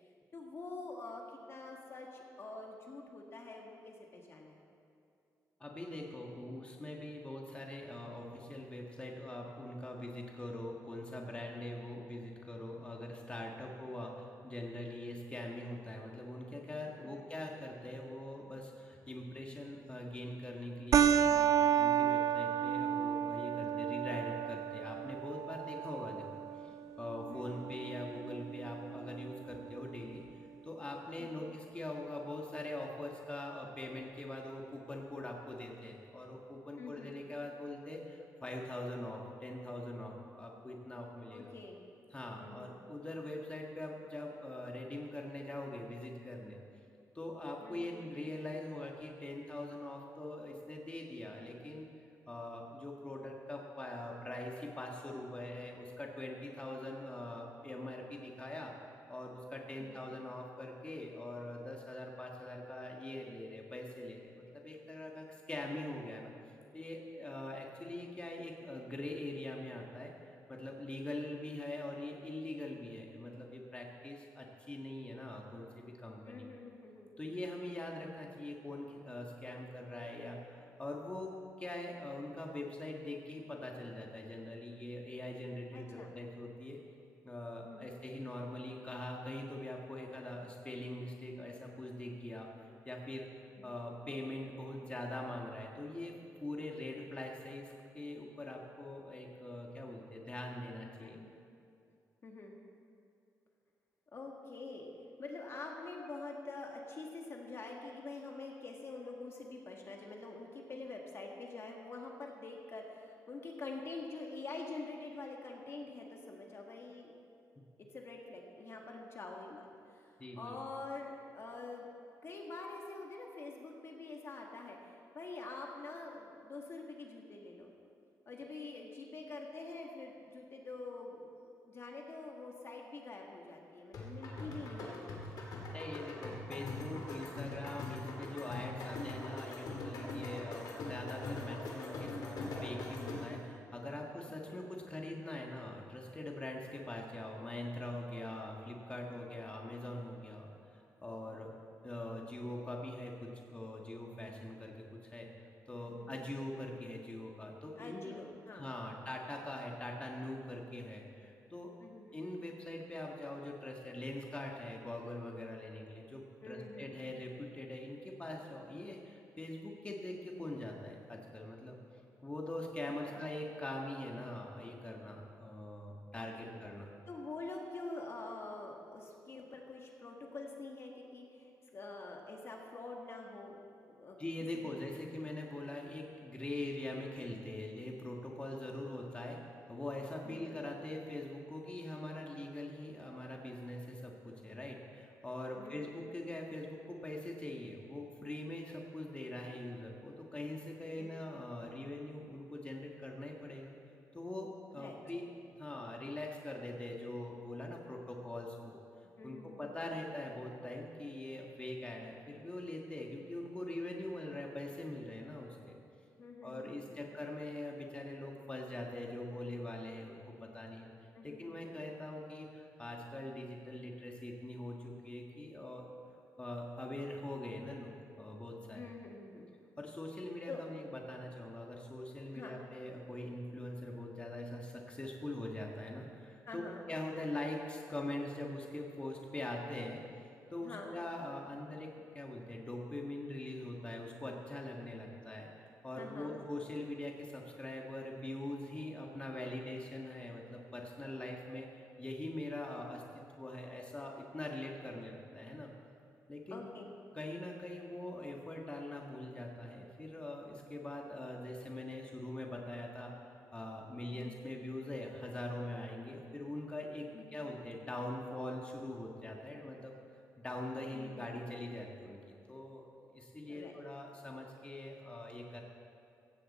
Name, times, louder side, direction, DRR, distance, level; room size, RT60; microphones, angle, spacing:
voice 1, 0.3-4.6 17.0-17.3 27.3-27.7 31.2-31.5 36.8-37.1 41.3-41.8 42.4-42.7 47.6-48.0 59.8-60.0 76.2-77.5 85.7-86.1 87.6-88.0 93.6-93.8 101.0-101.3 102.2-102.6 104.1-104.9 105.2-117.1 117.9-121.9 122.2-127.7 128.2-135.2 144.2-144.6 155.7-156.2 157.8-158.7 161.8-162.2 166.4-167.1 173.0-173.2 176.1-176.6 177.1-183.6 183.9-184.2 184.6-184.7 190.2-190.6 195.6-195.9 201.0-201.1 204.7-205.0 209.2-209.9 216.2-217.0 221.1-221.8 228.7-229.5 230.5-230.6 232.3-232.6 236.4-236.9 240.6-241.0 245.9-246.4 256.5-256.8 264.1-264.4 267.1-267.4 270.9-271.3 273.5-273.7, left 3 dB, 40° left, 1 dB, 1.6 m, -47 dB
voice 2, 5.6-26.2 26.5-30.2 30.6-41.5 42.1-46.6 47.1-51.9 52.3-66.3 66.7-76.4 77.2-81.3 81.6-86.8 87.2-93.3 93.6-96.1 96.4-101.2 120.2-120.6 135.7-151.5 151.8-155.3 155.7-158.2 158.6-161.7 162.1-171.8 172.2-176.9 184.2-203.7 204.1-205.3 205.6-208.8 209.2-215.7 216.4-220.9 221.2-225.8 226.4-227.9 228.2-228.8 229.8-240.0 240.5-251.7 252.0-253.0 253.3-255.7 256.3-256.7 257.1-263.1 263.5-267.1 267.3-269.9 270.4-272.2 272.5-272.8 273.1-275.6, left 1 dB, 20° left, -1 dB, 1.6 m, -43 dB
sound 1, 20.9-29.9, right 9 dB, 55° right, 0.5 m, -32 dB
sound 2, 133.9-143.4, left 2 dB, 90° left, 2.8 m, -42 dB
16.5 x 15.5 x 4.2 m, 2.5 s
wide cardioid pair, 135°, 6 cm